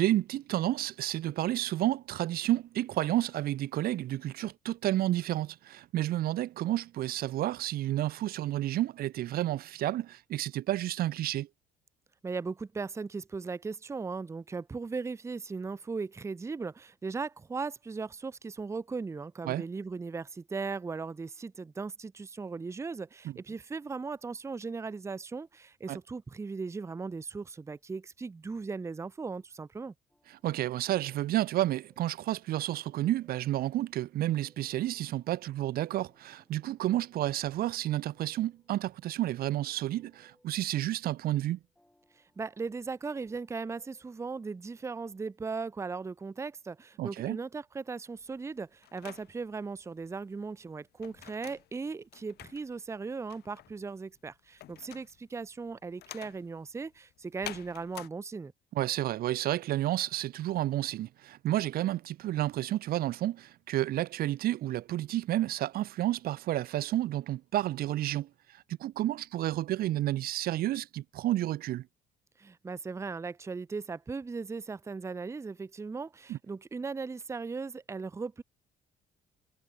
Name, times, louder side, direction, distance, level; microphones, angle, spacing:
voice 1, 0.0-11.5 19.5-19.6 23.2-23.4 25.9-26.0 30.3-41.6 47.0-47.4 58.7-71.9 76.3-76.4, right 14 dB, 60° right, 0.7 m, -31 dB
voice 2, 12.2-29.9 42.4-58.5 72.4-78.4, right 4 dB, 15° right, 0.6 m, -38 dB
sound 1, 30.1-44.4, left 1 dB, 5° left, 7.7 m, -70 dB
sound 2, 48.1-58.1, left 15 dB, 70° left, 1.9 m, -49 dB
cardioid pair, 110°, 17 cm